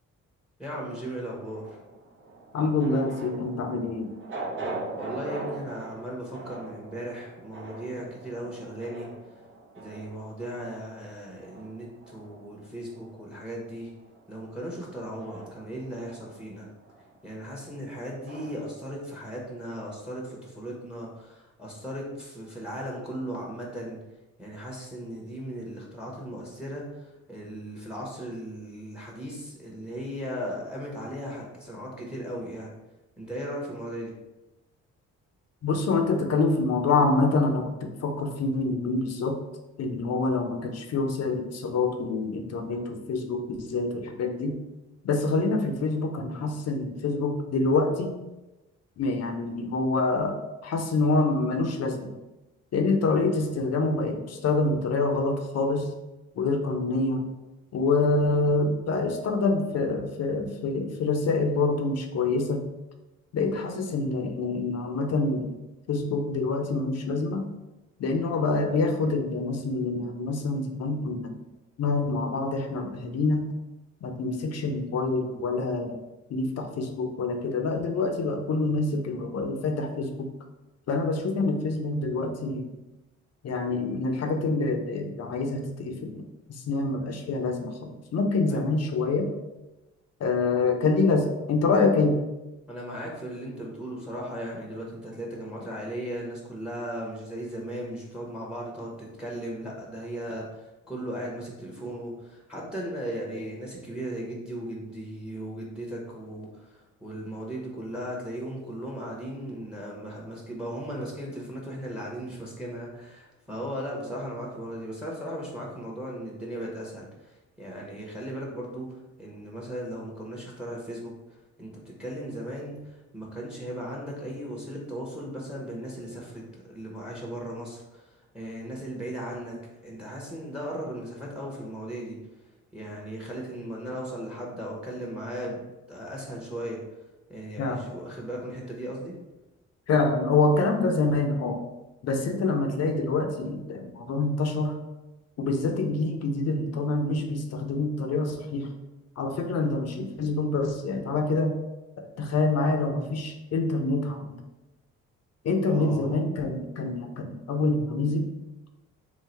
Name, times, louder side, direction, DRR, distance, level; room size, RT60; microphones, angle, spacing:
voice 1, 0.6-1.8 5.0-9.1 9.8-13.9 14.3-16.7 17.2-24.0 24.4-32.7 33.2-34.1 88.5-88.6 92.7-121.1 121.6-129.6 129.8-132.2 132.7-135.6 135.9-136.8 137.3-139.1 155.7-156.2, equal, 5° right, -2 dB, 1.0 m, -37 dB
sound 1, 0.7-13.3 13.6-18.9, right 2 dB, 40° right, 0.9 m, -42 dB
voice 2, 2.5-4.1 35.6-39.4 39.8-44.6 45.0-48.1 49.0-52.1 52.7-55.9 56.4-57.3 57.7-62.6 63.3-65.6 65.9-67.5 68.0-71.3 71.8-73.5 74.0-76.0 76.3-80.3 80.9-82.7 83.4-86.2 86.5-89.3 90.2-92.2 137.6-137.9 139.9-141.6 142.0-144.8 145.4-148.7 149.2-151.6 152.0-154.4 155.4-158.3, left 3 dB, 55° left, 4 dB, 0.7 m, -26 dB
3.8 x 2.3 x 4.4 m, 1.0 s
cardioid pair, 90°, 30 cm